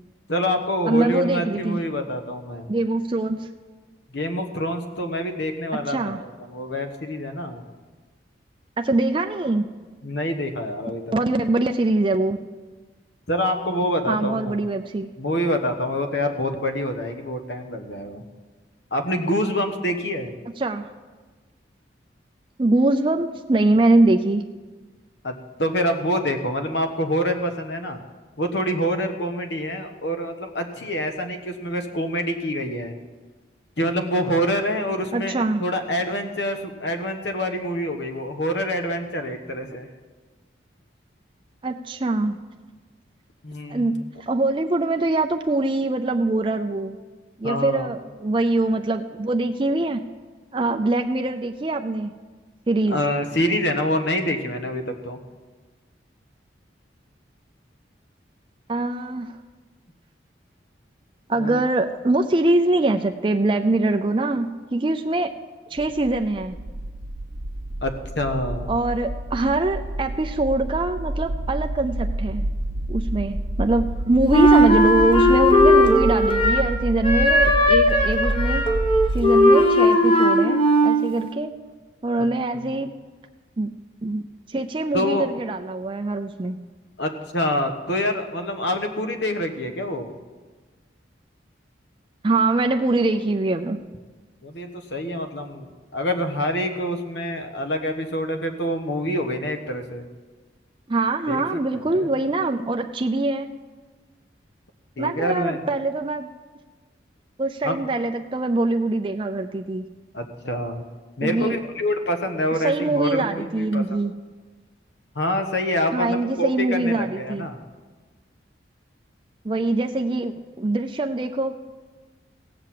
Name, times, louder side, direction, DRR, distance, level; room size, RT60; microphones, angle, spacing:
voice 1, 0.3-2.7 4.1-7.6 10.0-11.2 13.3-14.6 15.2-18.2 18.9-20.3 25.2-25.3 25.6-28.0 28.4-32.9 33.8-39.9 43.4-44.0 47.4-47.9 52.9-55.2 61.4-61.6 67.8-68.7 82.2-82.3 82.5-82.6 84.9-85.3 87.0-90.1 94.4-100.0 101.3-101.4 101.7-102.1 105.0-105.6 107.6-107.8 110.1-110.8 111.2-113.8 115.1-117.6, equal, 70° left, 6 dB, 1.3 m, -26 dB
voice 2, 0.9-1.8 2.7-3.5 5.9-6.2 8.8-9.7 11.1-12.4 14.1-15.4 20.6-20.9 22.6-24.4 35.1-35.6 41.6-42.4 43.7-47.0 47.4-50.0 50.5-52.1 52.7-53.0 58.7-59.3 61.3-65.3 65.7-66.6 68.7-72.4 72.9-78.6 79.1-81.5 82.0-82.9 83.6-83.7 84.0-84.2 84.5-86.6 92.2-93.8 100.9-103.5 105.0-106.3 107.4-109.9 111.2-111.6 112.6-114.1 115.9-117.5 119.4-121.5, right 2 dB, 25° right, 5 dB, 0.4 m, -23 dB
sound 1, 65.8-79.2, right 1 dB, 50° right, 0.8 m, -28 dB
Wind instrument woodwind instrument, 74.3-76.7 77.0-81.1, equal, 30° left, 1.2 m, -17 dB
17.0 x 6.5 x 7.6 m, 1.4 s
head